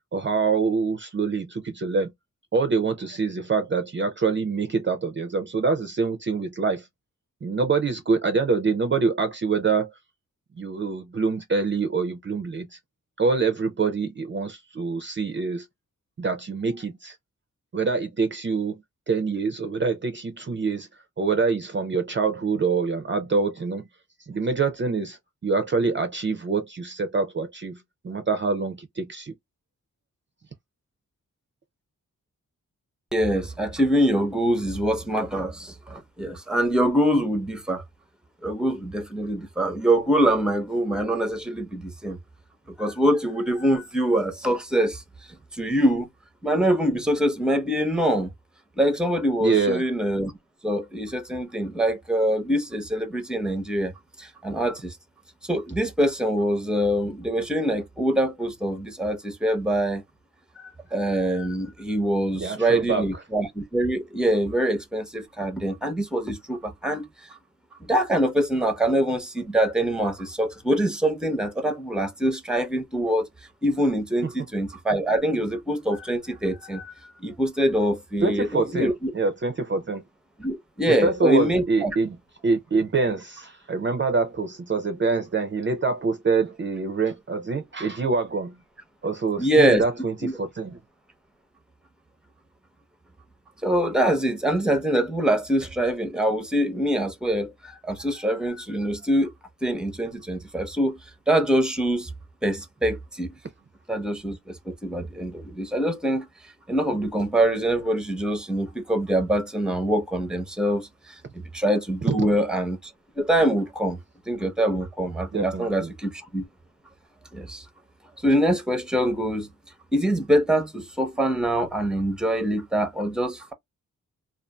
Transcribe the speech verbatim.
or how slowly it took you to learn. All they want to see is the fact that you actually make it out of the exam. So that's the same thing with life. Nobody is going at the end of the day, nobody will ask you whether you bloomed early or you bloomed late. All everybody it wants to see is that you make it, whether it takes you ten years or whether it takes you two years or whether it's from your childhood or you're an adult, you know. The major thing is you actually achieve what you set out to achieve, no matter how long it takes you. Yes, achieving your goals is what matters. Yes, and your goals will differ. Your goals will definitely differ. Your goal and my goal might not necessarily be the same, because what you would even view as success to you might not even be success. It might be a norm. Like somebody was Yeah. sharing a, so a certain thing, like uh, this a celebrity in Nigeria, an artist. So this person was um, they were showing like older posts of this artist whereby um he Yeah, was riding throwback. a car, a very yeah, a very expensive car then, and this was his throwback. And that kind of person now cannot even see that anymore as a success. But this is something that other people are still striving towards, even in twenty twenty-five. I think it was a post of twenty thirteen. He posted of a, I think it's a, twenty fourteen. Yeah, twenty fourteen. The yeah, person so he was made a a a, a Benz. I remember that post. It was a Benz. Then he later posted a rent, uh, see, a G wagon. Also, still in yes. that twenty fourteen. So that's it. And these are things that people are still striving. I would say me as well. I'm still striving to, you know, still attain in twenty twenty-five. So that just shows perspective. That just shows perspective at the end of the day. So I just think enough of the comparison. Everybody should just, you know, pick up their baton and work on themselves. Maybe try to do well, and the time would come. I think your time will come. I think as long as Definitely. you keep showing. Yes. So the next question goes: is it better to suffer now and enjoy later, or just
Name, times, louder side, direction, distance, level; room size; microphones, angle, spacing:
voice 1, 0.1-2.1 2.5-6.9 7.4-10.0 10.6-12.8 13.2-15.7 16.2-17.2 17.7-18.8 19.1-20.9 21.2-23.9 24.3-29.3 49.4-49.8 62.3-63.0 78.2-80.0 81.0-82.2 82.4-88.6 89.0-90.8 115.3-115.9, right 4 dB, 35° right, 0.5 m, -25 dB
voice 2, 33.1-37.8 38.4-42.2 42.8-45.0 45.5-46.1 46.4-48.3 48.8-50.3 50.6-53.9 54.2-55.0 55.4-60.0 60.6-67.4 67.9-73.3 73.6-76.9 77.2-79.1 80.4-81.9 89.4-89.8 90.2-90.3 93.6-99.3 99.6-101.0 101.3-102.1 102.4-103.3 103.9-106.3 106.7-112.9 113.2-114.0 114.3-116.4 117.3-117.7 118.2-119.5 119.9-123.5, right 1 dB, ahead, 0.7 m, -24 dB
2.5 x 2.4 x 2.2 m
wide cardioid pair, 80°, 32 cm